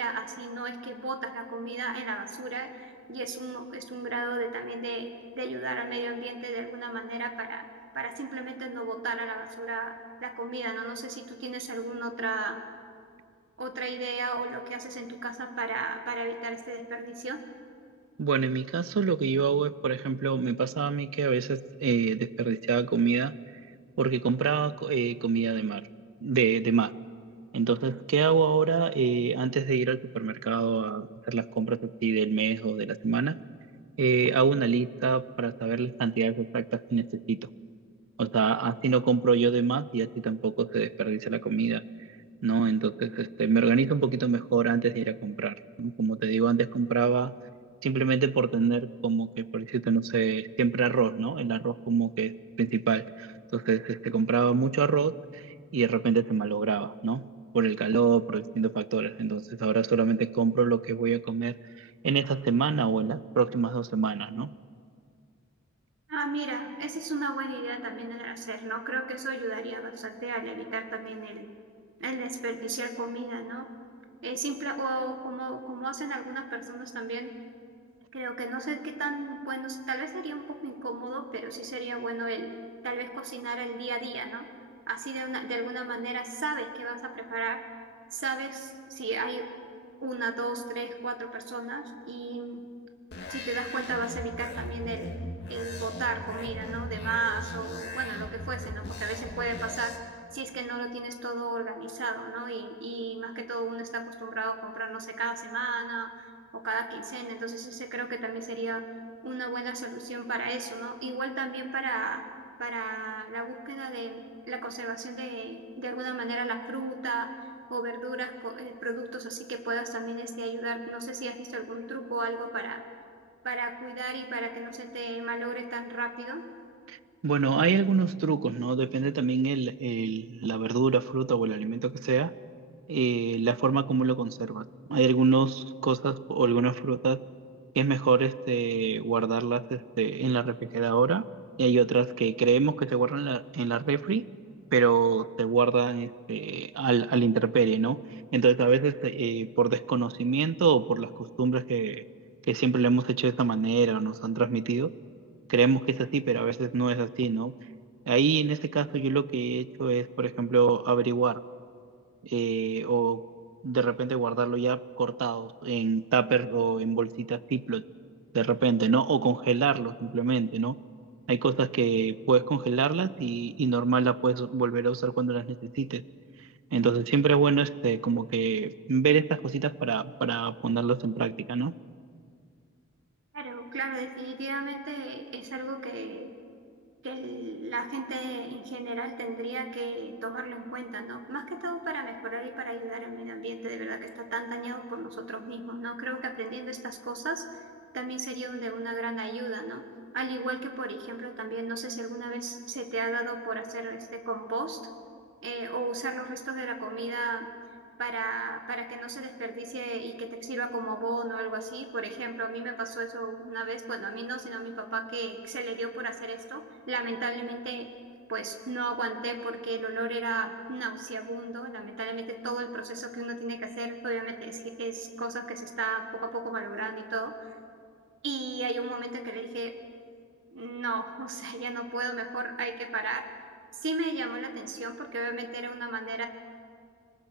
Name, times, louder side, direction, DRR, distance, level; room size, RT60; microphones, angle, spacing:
voice 1, 0.0-2.7 3.1-5.1 5.3-7.7 7.9-9.9 10.2-12.6 13.6-17.4 66.1-71.5 72.0-73.7 74.2-77.3 78.1-82.5 82.8-84.5 84.9-87.6 88.1-89.5 90.0-92.6 93.3-95.1 95.5-99.9 100.3-106.2 106.5-108.8 109.2-112.2 112.6-117.3 117.7-122.8 123.4-126.4 183.3-186.3 187.0-197.4 197.9-199.8 200.1-204.8 205.4-207.5 208.0-217.9 218.3-227.5 228.2-229.7 230.5-233.2 233.8-236.3, right 3 dB, 65° right, 7 dB, 1.7 m, -34 dB
voice 2, 18.2-23.4 24.0-25.8 26.2-26.9 27.5-33.4 34.0-37.4 38.2-41.8 42.4-47.4 47.8-52.3 52.6-55.4 55.7-57.3 57.5-61.6 62.0-64.5 126.9-127.0 127.2-132.3 132.9-137.2 137.8-141.3 141.6-144.3 144.7-148.0 148.3-152.0 152.5-154.9 155.5-157.6 158.1-161.4 162.2-163.2 163.6-167.8 168.3-170.8 171.3-176.0 176.7-181.8, right 5 dB, 85° right, 19 dB, 0.5 m, -26 dB
Reese Bass, 93.1-100.0, left 1 dB, 55° left, 2.2 m, -39 dB
25.0 x 19.5 x 5.9 m, 2.2 s
head